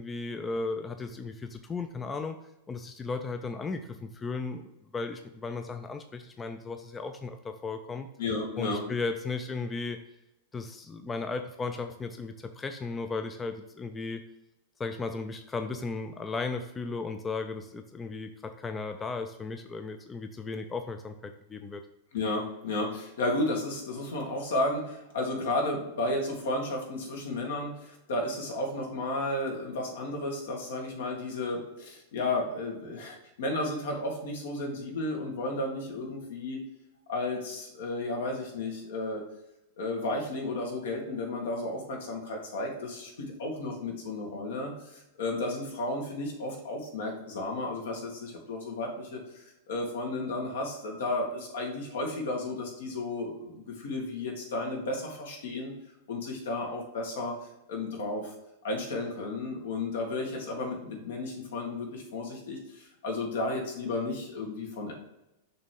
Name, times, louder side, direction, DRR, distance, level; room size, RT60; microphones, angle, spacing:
voice 1, 0.0-2.4 2.7-8.1 8.6-10.0 10.5-14.2 14.8-21.8, left 4 dB, 15° left, 7 dB, 0.4 m, -35 dB
voice 2, 8.2-8.8 22.1-36.6 37.1-39.2 39.8-55.7 56.1-57.4 57.7-58.3 58.6-64.9, left 2 dB, 80° left, 1 dB, 1.9 m, -33 dB
6.6 x 3.0 x 5.3 m, 0.90 s
supercardioid pair, 145°, 0 cm